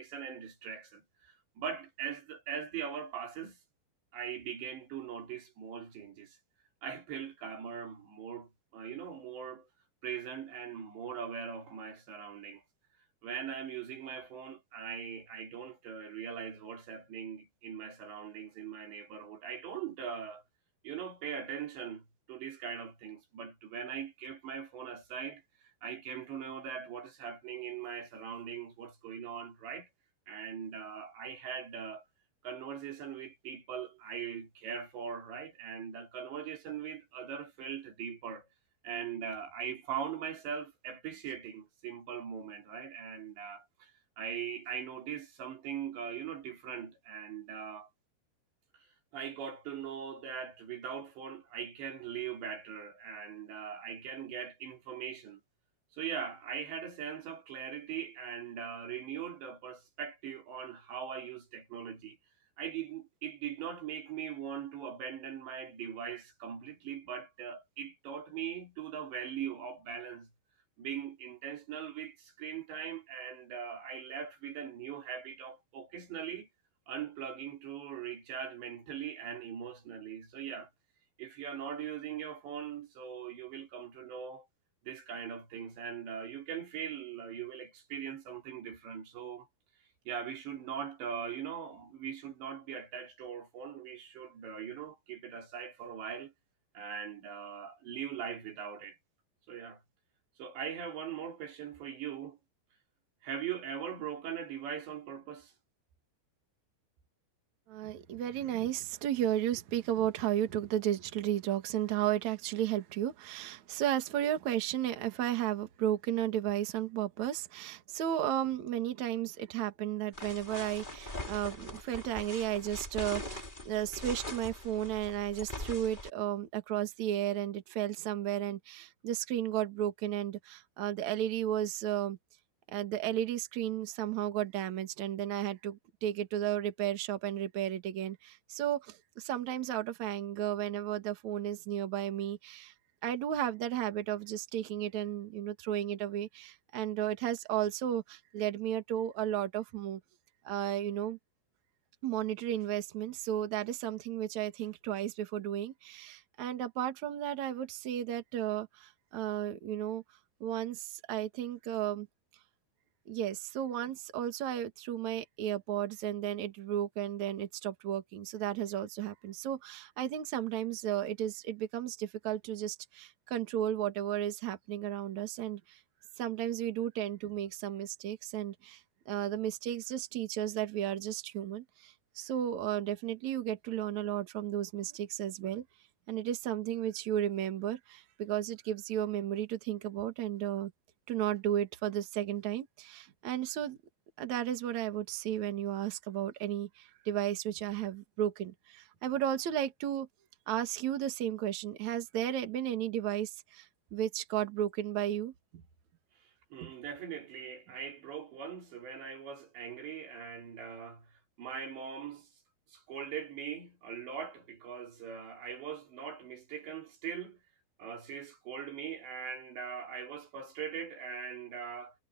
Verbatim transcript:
and distraction. But as the as the hour passes, I began to notice small changes. I felt calmer, more uh, you know, more present, and more aware of my surroundings. When I'm using my phone, I I don't uh, realize what's happening in my surroundings, in my neighborhood. I don't uh, you know pay attention to these kind of things. But when I kept my phone aside, I came to know that what is happening in my surroundings, what's going on, right? And uh, I had uh, conversation with people I care for, right? And the conversation with other felt deeper, and uh, I found myself appreciating simple moment, right? And uh, I I noticed something uh, you know different, and uh, I got to know that without phone I can live better, and uh, I can get information. So yeah, I had a sense of clarity and uh, renewed the perspective on how I use technology. I didn't. It did not make me want to abandon my device completely, but uh, it taught me to the value of balance, being intentional with screen time, and uh, I left with a new habit of occasionally unplugging to recharge mentally and emotionally. So yeah, if you are not using your phone, so you will come to know this kind of things, and uh, you can feel uh, you will experience something different. So yeah, we should not uh, you know we should not be attached to our phone. We should uh, you know keep it aside for a while, and uh, live life without it. So yeah, so I have one more question for you. Have you ever broken a device on purpose? Uh, very nice to hear you speak about how you took the digital detox and how it actually helped you. So, as for your question, if I have broken a device on purpose, so um, many times it happened that whenever I uh, felt angry, I just uh, uh, swished my phone and I just threw it um, across the air and it fell somewhere and the screen got broken and uh, the L E D was. um uh, the L E D screen somehow got damaged, and then I had to take it to the repair shop and repair it again. So sometimes, out of anger, whenever the phone is nearby me, I do have that habit of just taking it and you know throwing it away, and uh, it has also led me to a lot of mo- uh, you know monetary investments. So that is something which I think twice before doing. And apart from that, I would say that uh, uh, you know once I think. Um, Yes, so once also I threw my AirPods and then it broke and then it stopped working. So that has also happened. So I think sometimes uh, it is it becomes difficult to just control whatever is happening around us, and sometimes we do tend to make some mistakes, and uh, the mistakes just teach us that we are just human. So uh, definitely you get to learn a lot from those mistakes as well, and it is something which you remember because it gives you a memory to think about and uh, to not do it for the second time. And so that is what I would say when you ask about any device which I have broken. I would also like to ask you the same question. Has there been any device which got broken by you? Mm, definitely. I broke once when I was angry, and uh, my mom s- scolded me a lot because uh, I was not mistaken. Still, uh, she scolded me, and uh, I was frustrated, and uh,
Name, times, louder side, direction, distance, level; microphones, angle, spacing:
voice 1, 0.0-3.6 4.1-6.4 6.8-9.7 10.0-12.6 13.2-20.4 20.8-25.4 25.8-29.9 30.3-32.1 32.4-38.5 38.8-43.9 44.2-47.9 48.8-55.4 55.9-62.2 62.6-70.3 70.8-76.5 76.9-80.7 81.2-84.5 84.8-89.5 90.1-96.3 96.7-99.0 99.5-99.8 100.4-102.4 103.2-105.5 206.5-211.1 211.4-212.3 212.7-217.4 217.8-222.0, right 8 dB, 90° right, 6.1 m, -41 dB
voice 2, 107.7-132.2 132.7-142.7 143.0-150.0 150.4-151.2 152.0-160.0 160.4-162.1 163.1-175.8 176.2-185.7 186.1-190.7 191.1-193.8 194.2-200.1 200.5-205.6 206.6-206.7, right 11 dB, 50° right, 2.7 m, -34 dB
sound 1, 120.1-126.1, left 1 dB, 10° left, 3.4 m, -42 dB
omnidirectional pair, 4.9 m